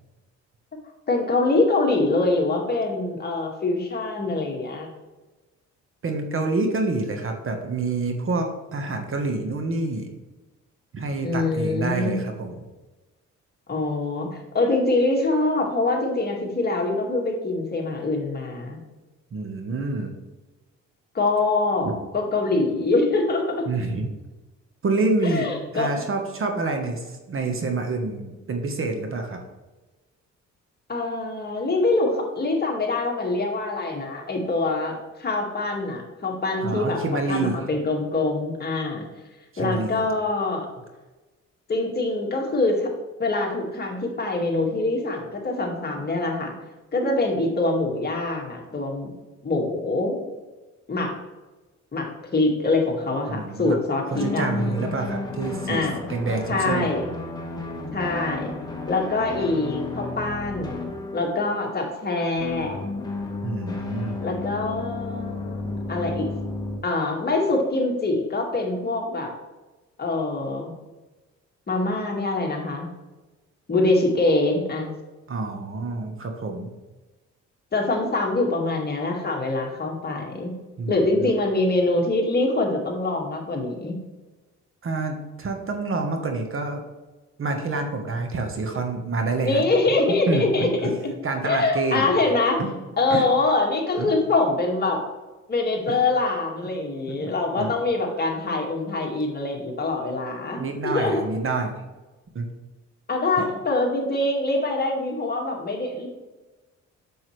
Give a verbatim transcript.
เป็นเกาหลีเกาหลีเลยหรือว่าเป็นเอ่อฟิวชั่นอะไรอย่างเงี้ยเป็นเกาหลีเกาหลีเลยครับแบบมีพวกอาหารเกาหลีนู่นนี่ให้อืตักเองได้เลยครับมผมอ๋อเออจริงๆลี่ชอบเพราะว่าจริงๆอาทิตย์ที่แล้วลี่ก็เพิ่งไปกินเซมาอื่นมาอืมก็ก็เกาหลี อืมคุณลี่มี อ่าก็ ชอบชอบอะไรในในเซมาอื่นเป็นพิเศษหรือเปล่าครับเออลี่ไม่รู้เขาลี่จำไม่ได้ว่ามันเรียกว่าอะไรนะไอตัวข้าวปั้นอะข้าวปั้นอ๋อที่แบบเขาคิมารีปั้นออกมาเป็นกลมๆอ่าคิมารีแล้วก็จริงๆก็คือเวลาทุกครั้งที่ไปเมนูที่ลี่สั่งก็จะซ้ำๆเนี่ยแหละค่ะก็จะเป็นอีตัวหมูย่างอะตัวหมูหมักหมักพริกอะไรของเขาอะค่ะสูหมักตรซอสพริกอะ โคชูจังหรือเปล่าครับที่สีอ่าแดงใช่ๆส้มใช่แล้วก็อีกข้าวปั้นแล้วก็จับแชร์ๆอืมแล้วก็อะไรอีกอ่าไม่ซุปกิมจิก็เป็นพวกแบบเออมาม่าเนี่ยอะไรนะคะบูเดชิเกอ่ะอ๋อครับผมจะซ้ำๆอยู่ประมาณเนี้ยแหละค่ะเวลาเข้าไปอืหรือจริงๆมันม มีเมนูที่ลี่ควรจะต้องลองมากกว่านี้อ่าถ้าต้องลองมากกว่านี้ก็มาที่ร้านผมได้แถวซีคอนมาได้เลยนี่ ครับการตลาดเก อ่ะเห็นไหมเออนี่ก็คือส่งเป็นแบบเมเนเจอร์ร้านอะไรอย่างนี้เราก็ต้องมีแบบการทายองค์ทายอินอะไรอย่างนี้ตลอดเวลา นิดหน่อยนิดหน่อยอืมอ่ะได้เติมจริงๆรีบไปได้จริงเพราะว่าแบบไม่ได้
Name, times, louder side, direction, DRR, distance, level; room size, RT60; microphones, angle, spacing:
voice 1, 1.1-4.9 11.2-12.2 13.7-18.8 21.1-23.6 25.2-25.9 30.9-37.0 37.3-39.1 39.6-40.7 41.7-42.9 43.2-46.5 46.9-49.1 49.4-50.2 50.9-51.1 51.9-54.9 55.7-56.0 56.5-57.1 57.9-58.5 58.9-60.9 61.1-62.8 64.2-65.6 65.9-66.3 66.8-69.3 70.0-70.7 71.7-72.9 73.7-74.9 77.7-80.5 80.9-84.0 89.4-91.1 91.4-92.6 93.0-95.0 95.5-101.2 103.1-106.1, left 2 dB, 30° left, 0 dB, 2.2 m, -24 dB
voice 2, 6.0-10.1 10.9-12.5 19.3-20.1 21.8-21.9 23.7-24.1 24.8-29.4 36.6-37.6 39.5-40.1 53.3-53.8 54.1-56.9 63.4-64.2 75.3-76.7 80.8-81.3 84.8-86.8 87.4-89.9 90.3-90.9 91.2-92.1 92.6-92.7 93.1-93.3 94.0-94.1 95.9-96.0 96.6-96.7 97.1-97.7 100.6-101.7 102.3-102.5 103.4-103.5, right 3 dB, 45° right, 4 dB, 1.3 m, -27 dB
sound 1, 54.1-62.1 62.4-66.8, left 3 dB, 15° left, 1.6 m, -33 dB
7.7 x 7.1 x 3.3 m, 1.1 s
cardioid pair, 90°, 30 cm